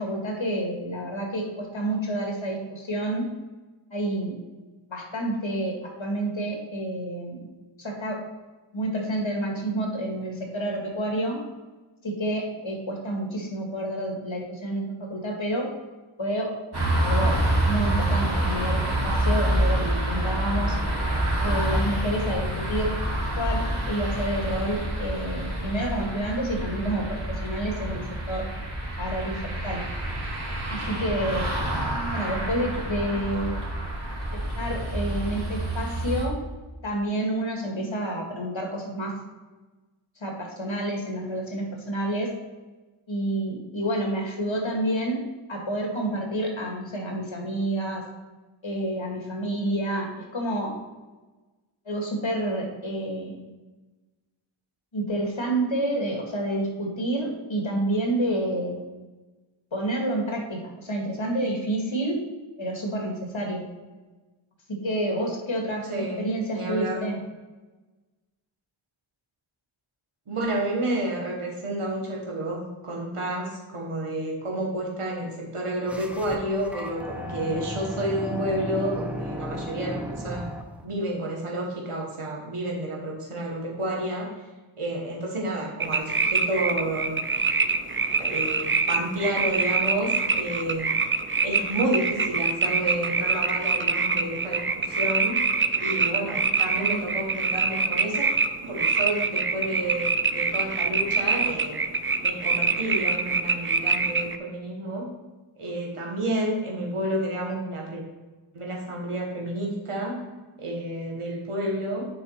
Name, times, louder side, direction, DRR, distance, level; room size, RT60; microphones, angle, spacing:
voice 1, 0.0-3.2 3.9-4.4 4.9-7.4 7.8-8.2 8.7-11.4 12.0-15.7 16.2-16.5 17.0-17.4 17.7-20.8 21.4-22.9 23.4-28.5 29.0-29.8 30.7-31.5 32.1-33.6 34.6-36.3 36.8-39.2 40.2-42.3 43.1-45.2 45.5-48.0 48.6-50.7 51.9-53.4 54.9-58.9 59.7-62.2 62.6-63.6 64.8-67.2, right 1 dB, 65° left, 0 dB, 2.1 m, -29 dB
sound 1, 16.7-36.2, right 1 dB, 50° right, 2.4 m, -27 dB
voice 2, 65.9-66.2 66.5-67.0 70.3-80.5 80.8-84.4 84.8-87.2 88.2-90.9 91.4-95.4 95.8-98.3 98.6-101.8 102.2-105.1 105.6-108.0 108.5-110.2 110.6-112.1, right 1 dB, 85° right, -2 dB, 1.5 m, -30 dB
sound 2, 75.9-80.8, equal, 5° right, 0.8 m, -34 dB
sound 3, 85.8-104.4, right 4 dB, 25° right, 0.5 m, -25 dB
9.3 x 4.1 x 4.5 m, 1.2 s
wide cardioid pair, 40°, 49 cm